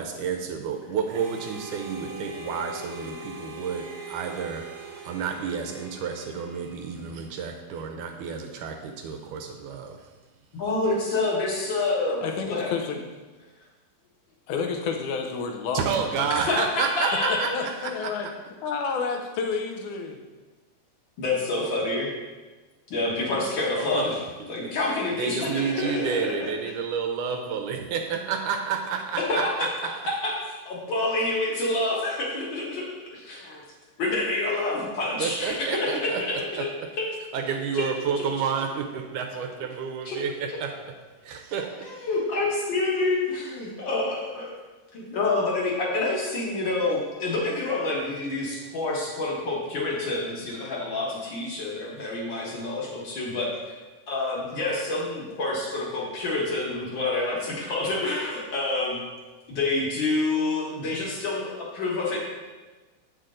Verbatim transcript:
answer, but what, what would you say you would think why so many people would either um, not be as interested or maybe even reject or not be as attracted to A Course of Love? Oh, it's uh, it's uh. I think it's because it. I think it's because it has the word love. Oh God! They're like, oh, that's too easy. That's so funny. Yeah, people are scared of love. Like, how can they just need you there? They need a little love bully. I'll bully you into love. Remember your love punch. Like if you were a Pokemon, that's what your move would be. I'm scared. Uh, no, but I mean, and I've seen, you know, and don't get me wrong, like these forced quote unquote Puritans, you know, have a lot to teach and they're very wise and knowledgeable too, but um, yes, some forced quote unquote Puritans, what I like to call them, um, they do, they just don't approve of it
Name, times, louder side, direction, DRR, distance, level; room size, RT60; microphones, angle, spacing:
voice 1, 0.0-10.1 15.7-18.3 23.7-24.2 25.2-29.9 35.2-36.9 37.3-40.8 41.2-41.9, right 6 dB, 80° right, 3 dB, 2.1 m, -30 dB
Harmonica, 1.0-7.4, right 1 dB, 65° right, 1.2 m, -41 dB
voice 2, 10.5-12.2 12.5-12.7 16.3-17.6 21.2-22.1 22.9-26.7 29.3-29.9 30.2-33.6 34.0-36.4 37.0-37.1 37.7-37.8 40.0-40.2 41.8-44.6 44.9-53.7 54.1-59.0 59.5-62.2, left 2 dB, 50° left, -3 dB, 1.6 m, -28 dB
voice 3, 12.2-13.0 14.5-16.3 17.3-18.3 18.6-20.2, left 5 dB, 75° left, 4 dB, 2.3 m, -30 dB
7.9 x 6.4 x 3.8 m, 1.2 s
omnidirectional pair, 3.6 m